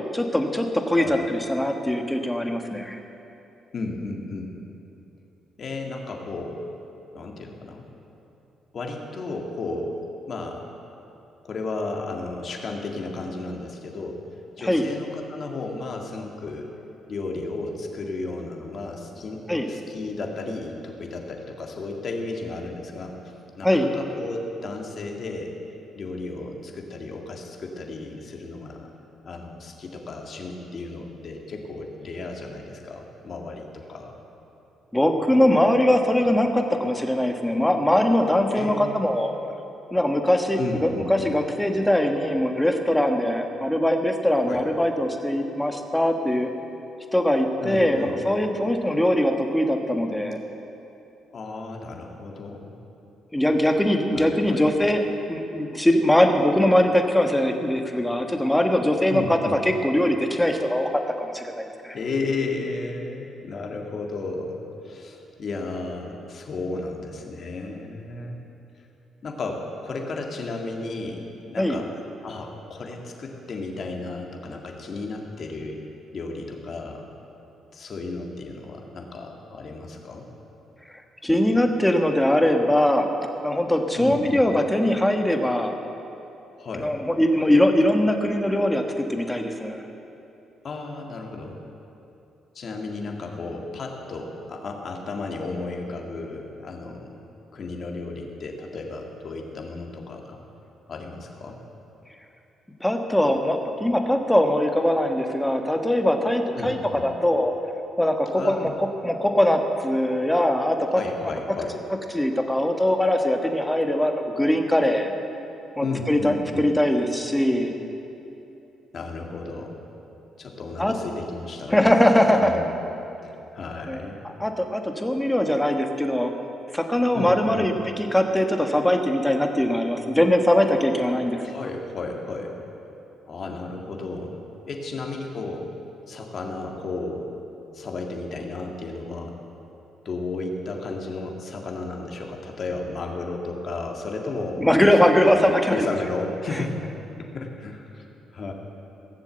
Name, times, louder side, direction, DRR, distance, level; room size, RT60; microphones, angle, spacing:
voice 1, 0.0-3.0 14.6-14.8 19.5-19.7 23.6-23.9 34.9-39.3 39.9-46.5 47.1-50.4 53.3-55.0 55.3-62.0 71.6-71.8 81.2-83.1 83.4-85.7 86.8-89.8 102.8-107.5 108.0-108.7 109.0-111.0 112.1-115.1 115.8-117.7 120.8-120.9 121.7-122.6 123.9-124.0 124.4-126.3 126.7-131.4 144.6-145.8, left 1 dB, 5° left, 4 dB, 1.3 m, -21 dB
voice 2, 3.7-4.6 5.6-6.6 7.1-7.8 8.7-10.0 10.3-10.7 11.4-14.2 14.6-16.7 17.1-25.5 26.0-28.9 29.3-34.1 38.5-39.0 40.6-41.4 44.5-44.6 47.6-48.2 51.3-52.8 54.1-55.0 59.1-59.6 61.9-68.4 68.8-68.9 69.2-71.9 72.2-75.8 76.1-77.1 77.7-80.3 84.0-84.5 86.6-87.0 90.6-91.6 92.5-97.2 97.5-100.4 100.9-101.6 106.5-107.1 108.3-108.8 110.9-111.8 115.8-116.7 118.9-119.8 120.4-121.9 122.4-122.7 123.2-124.2 127.1-127.7 131.4-132.6 133.3-134.4 134.7-135.7 136.1-137.3 137.7-139.4 140.1-145.0 145.3-146.8 147.2-148.0 148.3-148.5, left 3 dB, 50° left, 1 dB, 1.9 m, -33 dB
16.5 x 7.1 x 8.0 m, 2.8 s
cardioid pair, 90°, 0 cm